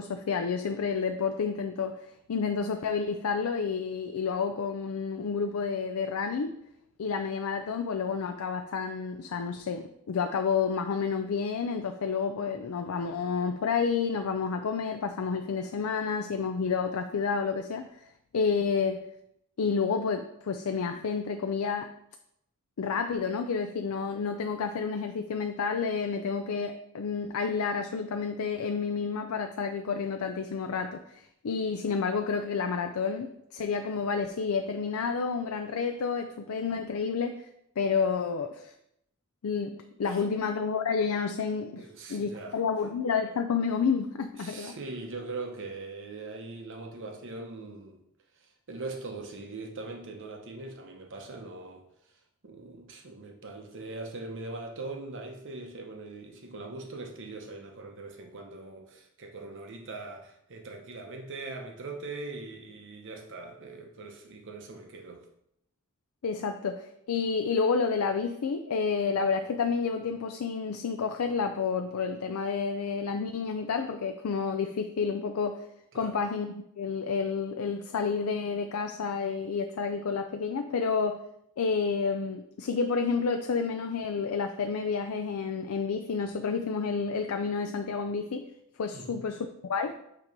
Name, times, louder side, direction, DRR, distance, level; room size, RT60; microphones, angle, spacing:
voice 1, 0.0-2.0 2.3-6.6 7.0-18.1 18.3-19.0 19.6-21.9 22.8-37.5 37.8-38.7 39.4-44.8 66.2-75.6 75.9-81.2 81.6-88.5 88.8-89.9, left 5 dB, 75° left, 6 dB, 0.4 m, -30 dB
voice 2, 41.8-42.6 44.4-48.0 48.3-65.3 75.9-76.2 88.9-89.3, right 3 dB, 60° right, 2 dB, 0.8 m, -41 dB
8.7 x 2.9 x 5.2 m, 0.78 s
head